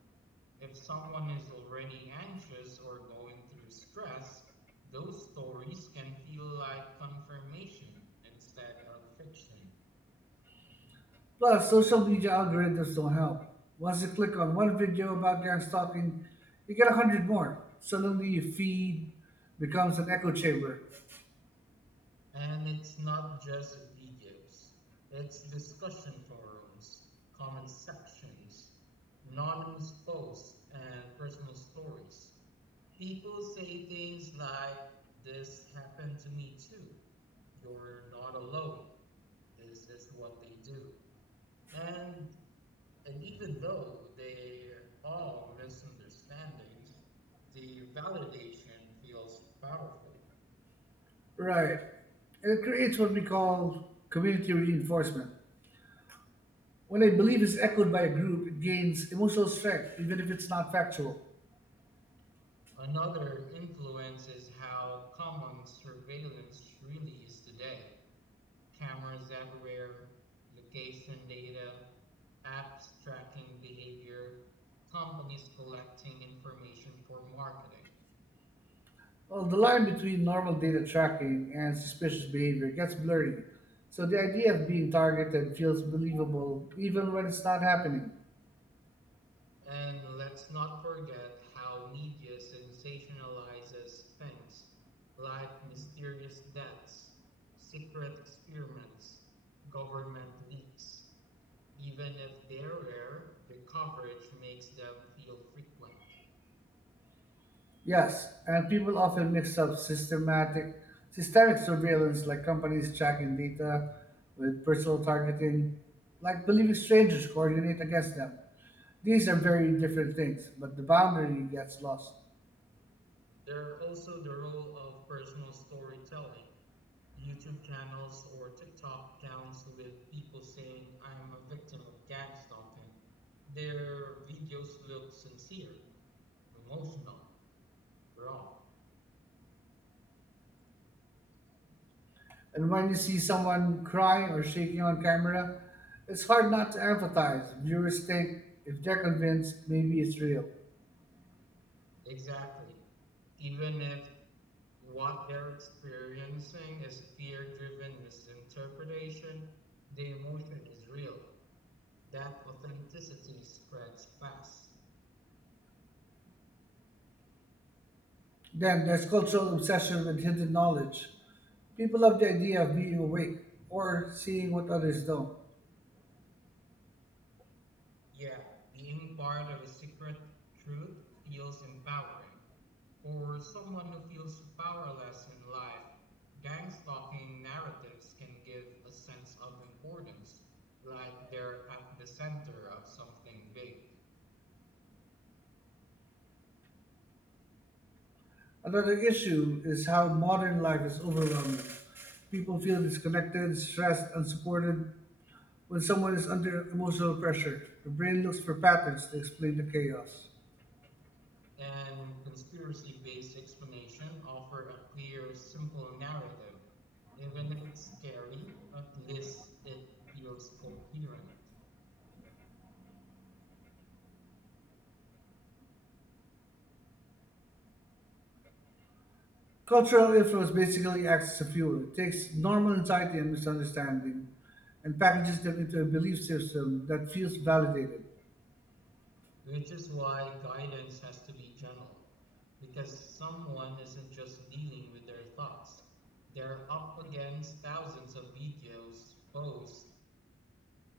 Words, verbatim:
If someone is already anxious or going through stress, those stories can feel like confirmation instead of fiction. Plus, social media algorithms don't help. Once you click on one video about gang stalking, you get a hundred more. Suddenly, your feed becomes an echo chamber. And it's not just videos, it's discussion forums, comment sections, anonymous posts, and personal stories. People say things like, "This happened to me too." "You're not alone." "This is what they do." And, and even though they're all misunderstandings, the validation feels powerful. Right. And it creates what we call community reinforcement. When a belief is echoed by a group, it gains emotional strength, even if it's not factual. Another influence is how common surveillance really is today. Cameras everywhere, location data, apps tracking behavior, companies collecting information for marketing. Well, the line between normal data tracking and suspicious behavior gets blurry, so the idea of being targeted feels believable even when it's not happening. And let's not forget how media sensationalizes things like mysterious deaths, secret experiments, government leaks. Even if they're rare, the coverage makes them feel frequent. Yes, and people often mix up systematic systemic surveillance like companies tracking data with personal targeting, like believing strangers coordinate against them. These are very different things, but the boundary gets lost. There are also the role of personal storytelling. YouTube channels or TikTok accounts with people saying, "I'm a victim of gang stalking." Their videos look sincere, emotional, raw. And when you see someone crying or shaking on camera, it's hard not to empathize. Viewers think if they're convinced, maybe it's real. Exactly. Even if what they're experiencing is fear driven misinterpretation, the emotion is real. That authenticity spreads fast. Then there's cultural obsession with hidden knowledge. People love the idea of being awake or seeing what others don't. Yeah, being part of a secret truth feels empowering. For someone who feels powerless in life, gang stalking narratives can give a sense of importance, like they're at the center of something big. Another issue is how modern life is overwhelming. People feel disconnected, stressed, unsupported. When someone is under emotional pressure, the brain looks for patterns to explain the chaos. And conspiracy based explanation offer a clear, simple narrative. Even if it's scary, at least it feels coherent. Cultural influence basically acts as a fuel. It takes normal anxiety and misunderstanding and packages them into a belief system that feels validated. Which is why guidance has to be gentle. Because someone isn't just dealing with their thoughts, they're up against thousands of videos, posts,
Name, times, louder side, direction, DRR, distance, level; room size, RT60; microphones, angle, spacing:
voice 1, 0.6-4.4 4.9-9.7 22.3-24.7 25.1-27.0 27.3-28.7 29.2-32.3 32.9-34.8 35.2-36.9 37.6-38.8 39.6-40.9 41.7-42.3 43.0-47.0 47.5-50.2 62.8-67.9 68.7-70.0 70.5-71.8 72.4-74.3 74.9-77.9 89.6-94.7 95.2-97.1 97.6-99.2 99.6-101.0 101.8-106.0 123.5-126.5 127.2-133.0 133.5-135.8 136.5-137.2 138.2-138.5 152.0-152.7 153.4-154.1 154.8-159.4 159.9-161.2 162.0-164.7 178.1-178.5 178.7-180.2 180.6-180.9 181.2-182.3 183.0-185.8 186.3-190.4 190.8-193.7 211.6-216.6 217.2-219.8 220.1-221.3 239.4-242.0 242.6-245.8 246.3-250.0, right 2 dB, 65° right, 9 dB, 4.6 m, -44 dB
voice 2, 11.4-13.4 13.8-16.2 16.7-17.6 17.8-19.1 19.6-20.8 21.1-21.2 51.4-51.9 52.4-53.8 54.1-55.3 56.9-61.2 79.3-83.4 83.9-88.1 107.9-110.7 111.1-113.9 114.4-115.7 116.2-118.4 119.0-122.1 142.5-145.6 146.1-148.3 148.7-150.5 168.5-171.1 171.8-173.3 173.7-175.3 198.6-204.9 205.7-210.3 229.7-234.3 234.8-238.0, right 1 dB, 10° right, 6 dB, 1.8 m, -29 dB
25.0 x 18.0 x 6.7 m, 0.76 s
head